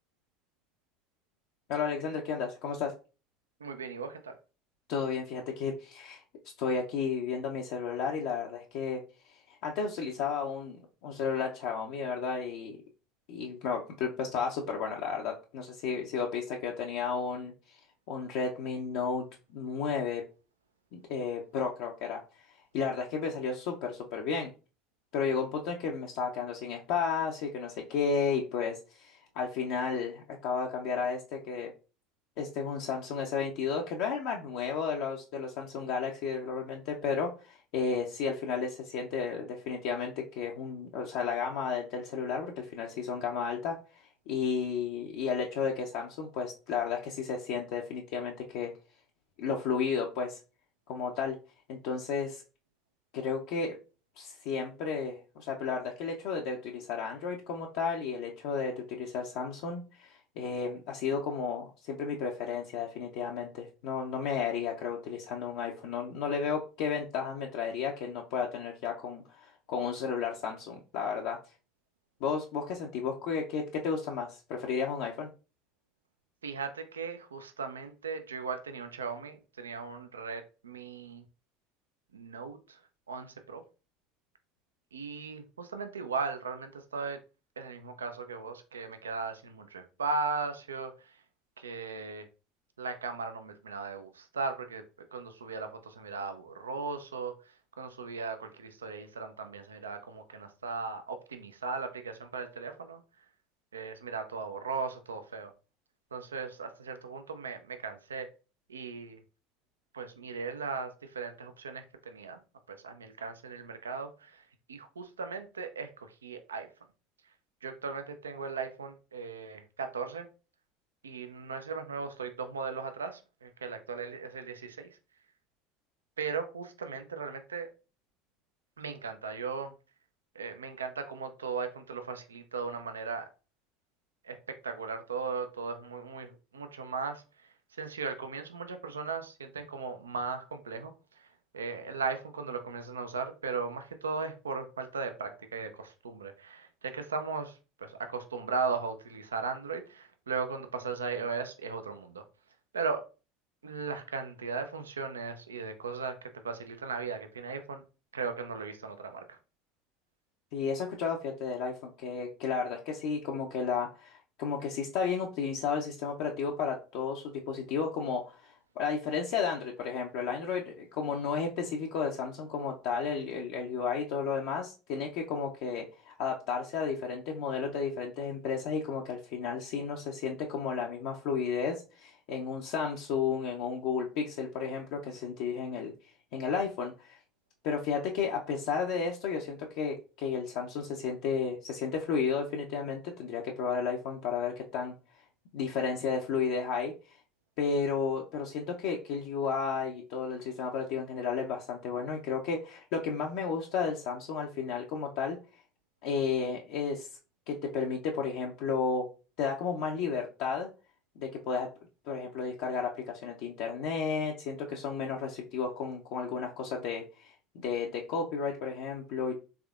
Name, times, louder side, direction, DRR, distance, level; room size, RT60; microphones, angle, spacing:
voice 1, 1.7-2.9 4.9-6.2 6.6-9.0 9.5-10.8 11.0-12.8 13.3-17.8 18.1-19.3 19.5-20.2 20.9-22.2 22.7-24.5 25.1-31.7 32.4-48.7 49.4-50.4 50.9-51.4 51.7-52.4 53.1-53.8 54.2-71.4 72.2-75.3 160.5-185.9 186.3-187.2 187.6-194.9 195.5-196.9 197.6-205.4 206.0-207.1 207.5-209.1 209.4-210.7 211.2-211.7 212.1-219.4, left 6 dB, 65° left, 0 dB, 0.4 m, -33 dB
voice 2, 3.6-4.4 76.4-81.2 82.1-82.8 83.1-83.6 84.9-87.2 87.6-90.9 91.6-92.3 92.8-94.8 95.1-97.3 97.8-103.0 103.7-105.5 106.1-108.3 108.7-109.2 109.9-112.4 112.8-114.4 114.7-116.7 117.6-120.3 121.0-124.9 126.2-127.7 128.8-129.7 130.4-133.3 134.2-137.2 137.8-140.9 141.2-141.3 141.5-152.2 152.7-153.0 153.6-156.2 156.4-157.8 158.1-159.4, right 5 dB, 90° right, 8 dB, 0.3 m, -37 dB
3.5 x 3.3 x 2.3 m, 0.33 s
hypercardioid pair, 70°, 0 cm